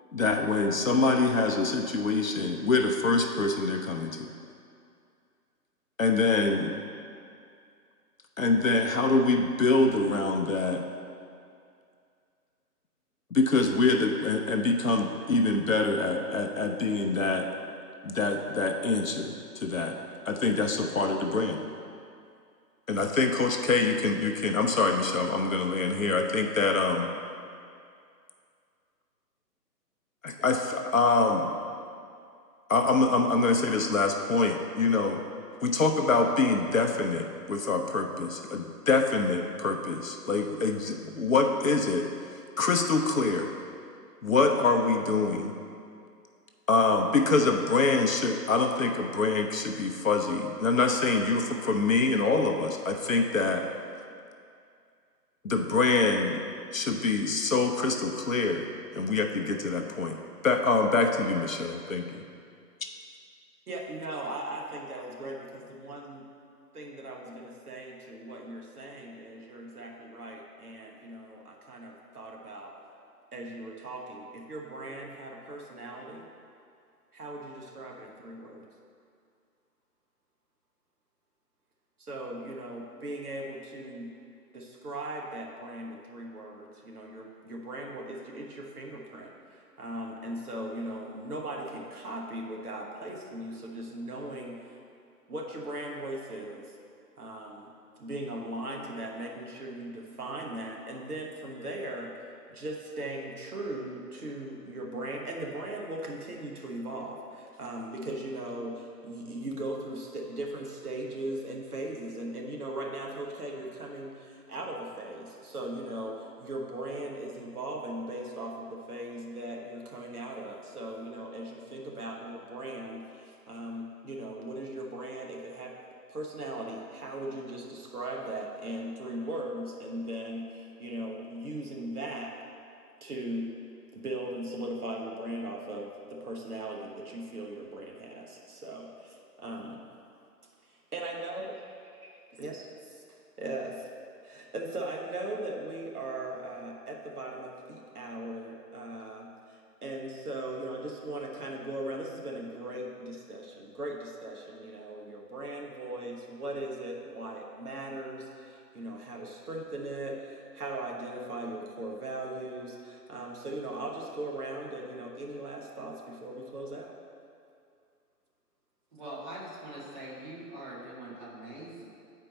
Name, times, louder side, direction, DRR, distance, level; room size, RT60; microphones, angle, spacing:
voice 1, 0.1-4.3 6.0-6.7 8.4-10.9 13.3-17.5 18.0-20.0 20.3-21.6 22.9-27.1 30.2-31.5 32.7-35.2 35.6-42.1 42.6-43.5 44.2-45.5 46.7-53.7 55.4-56.4 56.7-58.7 58.9-60.2 60.4-62.2, left 3 dB, 55° left, 4 dB, 0.6 m, -25 dB
voice 2, 63.7-66.3 66.7-72.7 73.3-76.3 77.1-78.6 82.0-84.1 84.5-94.8 95.3-96.8 97.2-97.7 98.0-102.1 102.5-125.7 126.1-132.3 133.0-133.5 133.9-139.8 140.9-141.7 142.0-143.9 144.2-166.9, right 1 dB, 65° right, 0 dB, 1.1 m, -39 dB
voice 3, 168.9-171.8, right 1 dB, 30° right, -6 dB, 1.5 m, -43 dB
8.8 x 4.5 x 4.0 m, 2.4 s
figure-of-eight pair, 145°, 49 cm